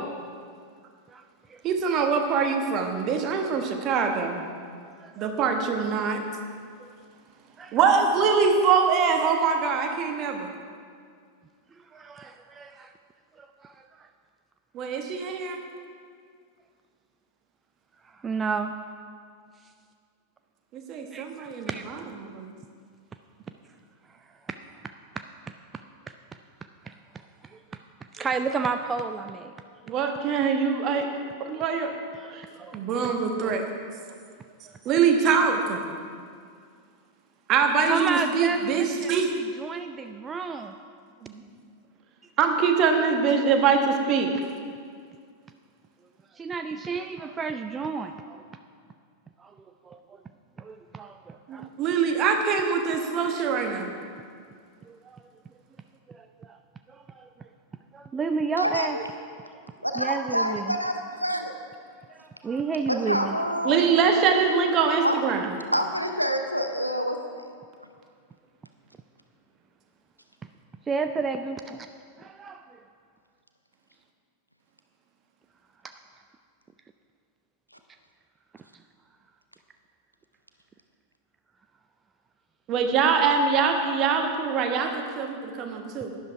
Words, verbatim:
He talking about what part are you from? Bitch, I'm from Chicago. The part you're not. What is Lily slow ass? Oh my God, I can't never. What, is she in here? No. They say somebody in the bottom. Kai, look at my poll I made. What can you like? Like boom the threats. Lily talk. I invite you to speak, bitch. Speak. Join the room. I'm keep telling this bitch invite to speak. She not even. She ain't even first join. Lily, I came with this slow shit right now. Lily, your ass. Yes, Lily. We hear you, Lily. Lily, let's share this link on Instagram. Share it to that group. Wait, y'all add me, y'all, y'all cool, right? Y'all can come, come up too.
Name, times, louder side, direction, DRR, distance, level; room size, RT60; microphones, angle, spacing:
voice 1, 1.6-4.5 5.2-6.2 7.7-10.5 14.7-15.6 20.7-22.5 29.9-31.1 31.4-32.0 32.3-32.4 32.7-33.7 34.8-35.8 37.5-39.3 41.2-41.4 42.4-44.3 51.5-53.9 63.6-65.5 82.7-86.1, right 5 dB, 35° right, 4 dB, 1.4 m, -24 dB
voice 2, 5.0-5.4 6.8-6.9 7.6-7.8 11.7-12.9 13.4-14.1 18.0-18.7 21.1-21.8 24.4-24.6 26.8-27.0 27.5-27.8 28.1-29.5 29.9-30.0 32.1-33.1 33.4-33.6 34.7-34.8 37.9-40.7 46.3-48.4 49.4-49.5 49.8-50.2 50.6-51.7 54.8-55.2 56.1-56.6 56.9-57.5 57.9-59.0 60.0-60.8 62.1-63.4 70.9-71.9 72.2-72.8, right 5 dB, 20° right, 7 dB, 0.4 m, -32 dB
voice 3, 58.6-59.1 59.8-61.5 62.9-63.9 65.0-65.1 65.7-67.2, equal, 90° right, 6 dB, 0.7 m, -27 dB
12.0 x 10.5 x 4.7 m, 2.1 s
figure-of-eight pair, 90°, 0 cm